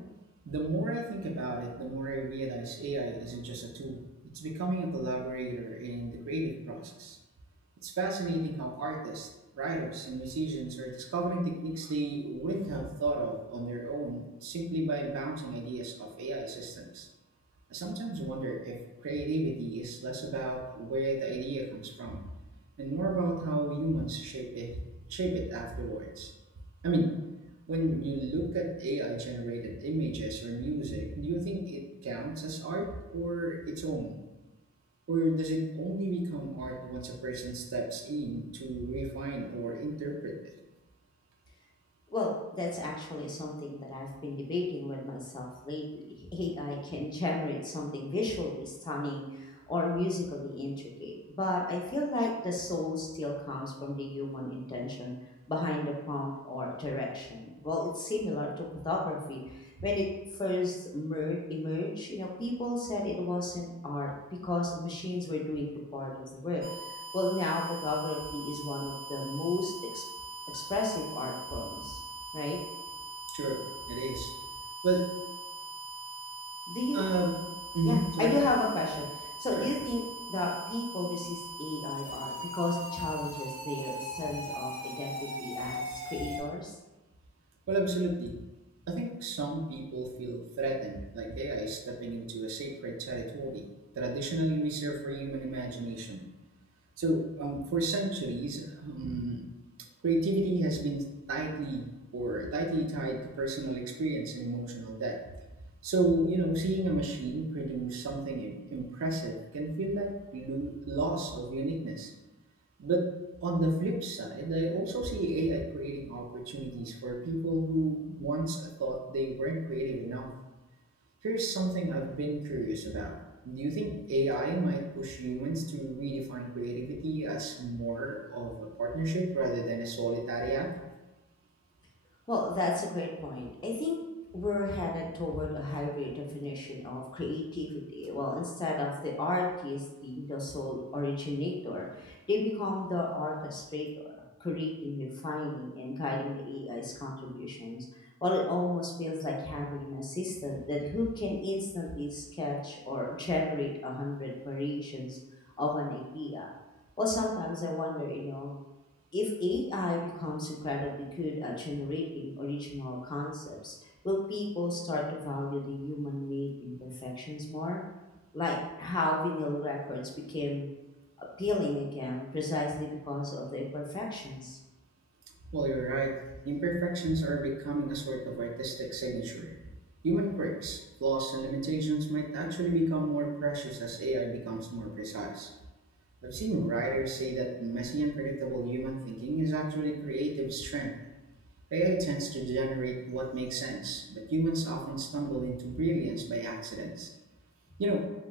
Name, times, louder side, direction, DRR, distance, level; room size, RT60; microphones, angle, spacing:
voice 1, 0.5-4.0 4.3-7.2 7.8-9.3 9.5-17.1 17.7-22.2 22.8-24.8 25.1-26.3 26.8-27.1 27.7-34.1 35.1-40.3 73.3-73.6 73.9-74.3 74.8-75.0 76.9-77.3 77.7-78.3 79.6-79.7 87.7-88.4 88.9-93.6 94.0-96.2 97.0-99.4 100.0-105.2 105.8-112.1 112.8-113.0 113.4-120.3 121.2-123.2 123.4-130.7 175.5-176.1 176.4-179.5 180.0-185.5 186.2-190.9 191.7-197.1 197.8-198.0, right 2 dB, 70° right, 2 dB, 0.4 m, -32 dB
voice 2, 42.1-46.1 46.3-50.7 51.0-55.1 55.5-60.0 60.4-64.1 64.4-66.1 66.4-70.0 70.5-72.0 72.3-72.6 76.7-77.0 77.8-80.0 80.3-86.7 132.3-134.0 134.3-144.1 144.4-155.2 155.6-156.5 157.0-158.5 159.1-163.7 164.0-167.8 168.3-170.0 170.3-170.7 171.4-174.6, left 2 dB, 20° left, -1 dB, 0.4 m, -33 dB
sound 1, 66.6-86.4, right 1 dB, 40° right, 0.7 m, -41 dB
3.7 x 2.1 x 2.3 m, 1.1 s
head